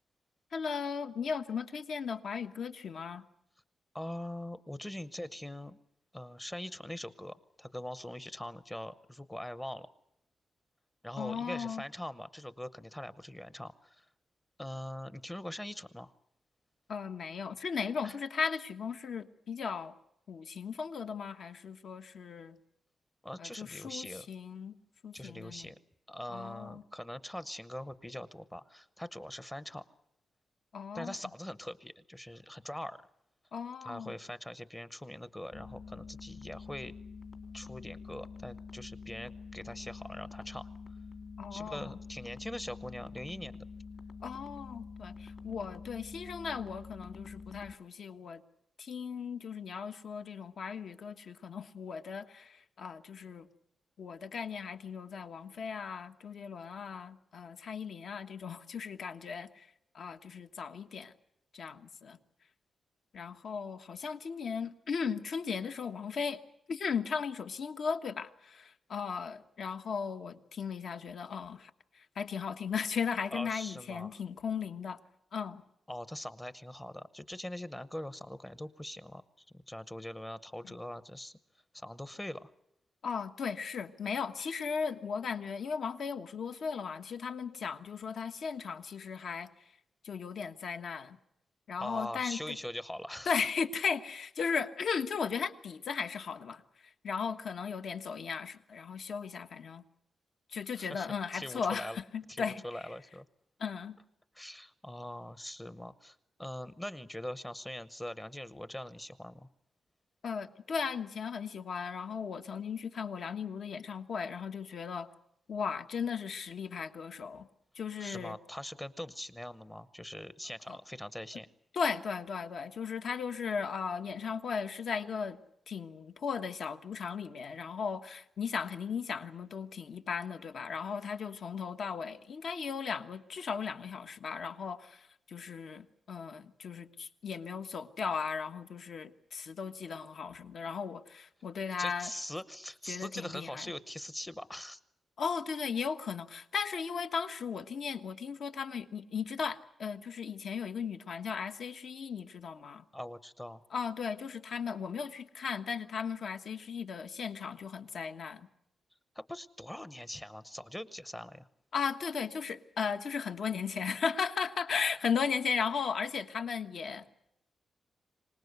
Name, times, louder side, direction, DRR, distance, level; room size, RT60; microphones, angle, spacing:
voice 1, 0.5-3.2 11.2-11.8 16.9-19.9 20.3-22.6 23.4-24.8 25.0-25.7 26.3-26.8 30.7-31.1 33.5-34.1 41.4-42.0 44.2-48.4 48.8-53.5 54.0-59.7 59.9-61.1 61.5-62.2 63.1-66.4 66.7-71.7 71.9-75.0 75.3-75.6 83.0-89.5 90.0-91.2 91.7-92.6 93.3-96.6 97.0-99.8 100.5-102.6 103.6-104.0 110.2-115.1 115.5-117.5 117.7-118.4 120.7-120.8 121.7-125.4 125.7-142.1 142.9-143.6 145.2-152.8 153.7-158.5 161.7-167.1, left 6 dB, 60° left, 8 dB, 1.3 m, -36 dB
voice 2, 3.9-5.8 6.1-9.9 11.0-14.1 14.6-16.1 18.0-18.2 23.2-24.3 25.1-25.8 26.1-29.9 30.9-33.0 33.8-36.9 37.5-40.7 41.5-43.7 73.3-74.2 75.9-81.4 81.7-82.5 91.8-93.4 100.8-102.0 102.3-103.3 104.3-109.5 118.0-121.5 141.8-144.8 152.9-153.6 159.1-161.5, left 1 dB, 10° left, 14 dB, 0.8 m, -42 dB
sound 1, 35.5-47.7, left 5 dB, 40° left, 2.3 m, -47 dB
25.5 x 19.0 x 8.1 m, 0.80 s
wide cardioid pair, 165°, 0 cm